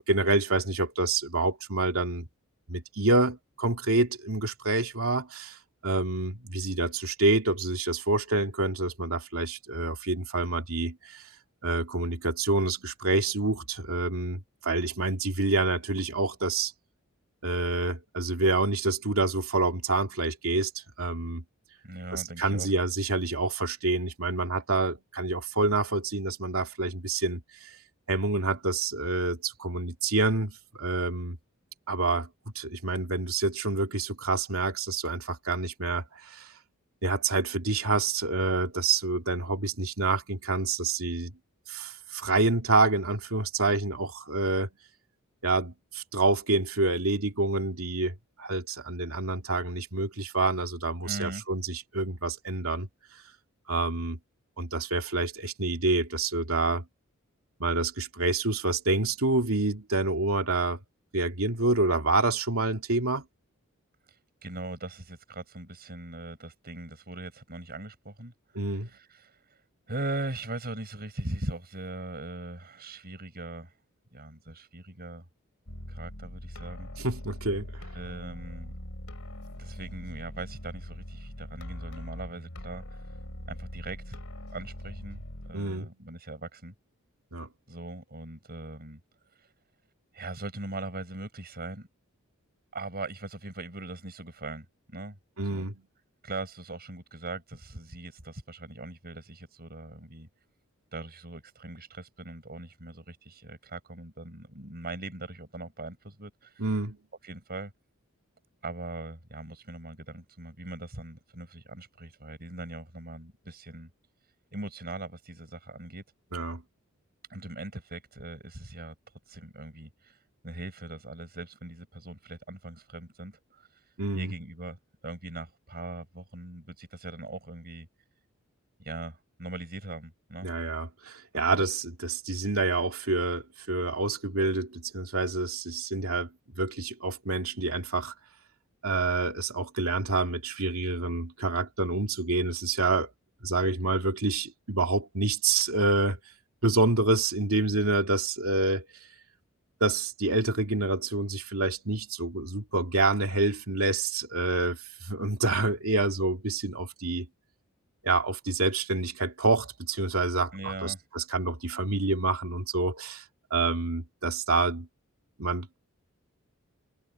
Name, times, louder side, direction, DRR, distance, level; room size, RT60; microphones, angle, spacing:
voice 1, 0.0-2.3 2.7-5.6 5.8-11.2 11.6-16.7 17.4-21.4 22.1-27.7 28.1-31.4 31.9-32.3 32.5-36.5 37.0-41.3 41.7-44.7 45.4-52.9 53.7-54.2 54.6-56.8 57.6-60.8 61.1-63.2 68.5-68.9 77.0-77.8 85.5-85.9 87.3-87.5 95.4-95.8 106.6-107.0 116.3-116.6 124.0-124.3 130.4-136.3 136.6-138.1 138.8-143.1 143.4-146.2 146.6-148.9 149.8-157.3 158.0-163.2 163.5-164.9 165.4-165.8, right 3 dB, 70° right, 2.8 m, -27 dB
voice 2, 21.8-22.7 51.0-51.4 64.1-68.3 68.8-69.6 69.9-73.7 74.1-75.2 75.9-76.9 77.9-78.7 79.5-83.2 83.5-84.2 84.5-86.7 87.7-89.0 89.3-89.5 90.1-91.9 92.7-95.2 95.5-95.7 96.2-100.3 100.9-106.7 107.2-107.7 108.6-113.9 114.5-116.0 117.3-118.9 119.3-120.2 120.4-124.8 125.0-127.9 128.8-130.5 131.3-131.7 160.5-161.0, right 2 dB, 45° right, 6.3 m, -40 dB
sound 1, 75.7-85.5, left 1 dB, 75° left, 3.1 m, -41 dB
open air
head